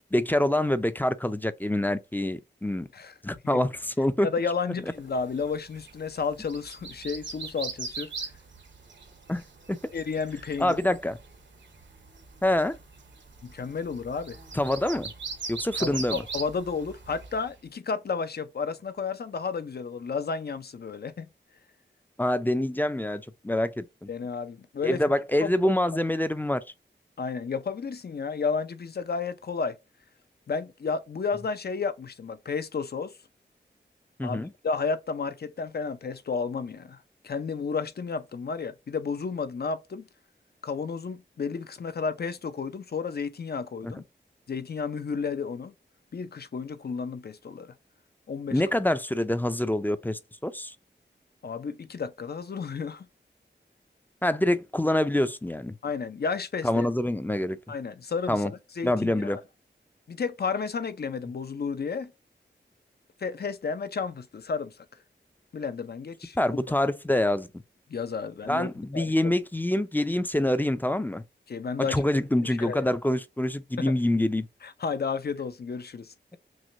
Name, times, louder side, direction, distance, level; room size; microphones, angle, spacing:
voice 1, 0.1-2.9 3.2-4.3 9.3-9.4 9.7-9.8 10.6-11.2 12.4-12.8 14.5-15.1 15.5-16.2 22.2-24.1 24.8-26.6 34.2-34.5 43.8-43.9 48.5-50.7 54.2-55.8 56.6-57.6 58.3-58.5 58.8-59.4 66.4-67.5 68.5-71.2 71.8-74.5, left 1 dB, 10° left, 0.4 m, -26 dB
voice 2, 4.2-8.3 9.9-10.8 13.4-14.4 15.8-21.3 24.1-25.0 25.4-25.5 27.2-29.8 30.5-33.1 34.2-37.0 37.2-40.1 40.6-44.0 44.5-45.7 46.1-47.7 48.3-48.7 51.4-53.1 55.8-56.9 57.7-59.4 60.1-62.1 63.2-64.7 65.5-66.6 67.9-69.3 71.5-72.0 72.6-72.8 73.8-73.9 74.6-76.4, left 5 dB, 60° left, 0.5 m, -32 dB
sound 1, 5.1-17.5, right 4 dB, 75° right, 0.9 m, -41 dB
6.1 x 2.2 x 2.7 m
wide cardioid pair, 80°, 19 cm